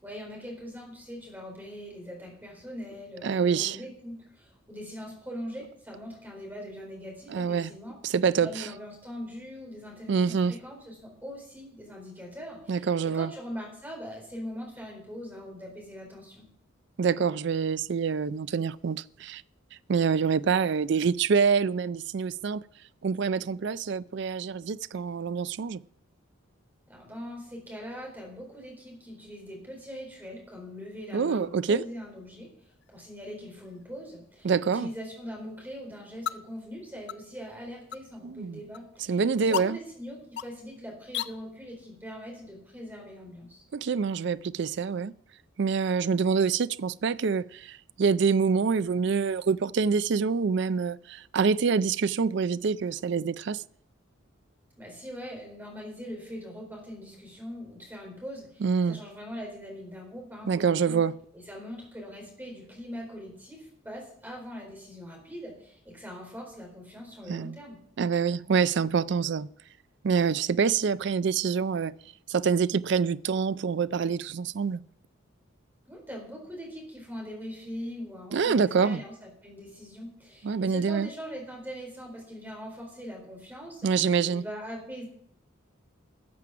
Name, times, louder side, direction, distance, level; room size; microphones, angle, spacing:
voice 1, 0.0-8.0 8.4-16.4 26.9-32.5 32.9-43.6 54.8-61.0 61.3-67.8 75.9-85.1, equal, 10° right, 4.2 m, -42 dB
voice 2, 3.2-3.8 7.3-7.7 8.0-8.7 10.1-10.5 12.7-13.3 17.0-19.4 19.9-22.6 23.0-25.8 31.1-31.8 34.4-34.9 38.2-38.6 39.1-39.8 43.7-45.1 45.6-53.6 58.6-59.0 60.5-61.1 67.3-67.6 68.0-69.5 70.0-71.9 72.3-74.8 78.3-79.0 80.4-81.1 83.8-84.4, right 5 dB, 55° right, 0.4 m, -26 dB
sound 1, 32.6-41.3, left 10 dB, 55° left, 0.4 m, -41 dB
14.0 x 7.5 x 5.9 m
head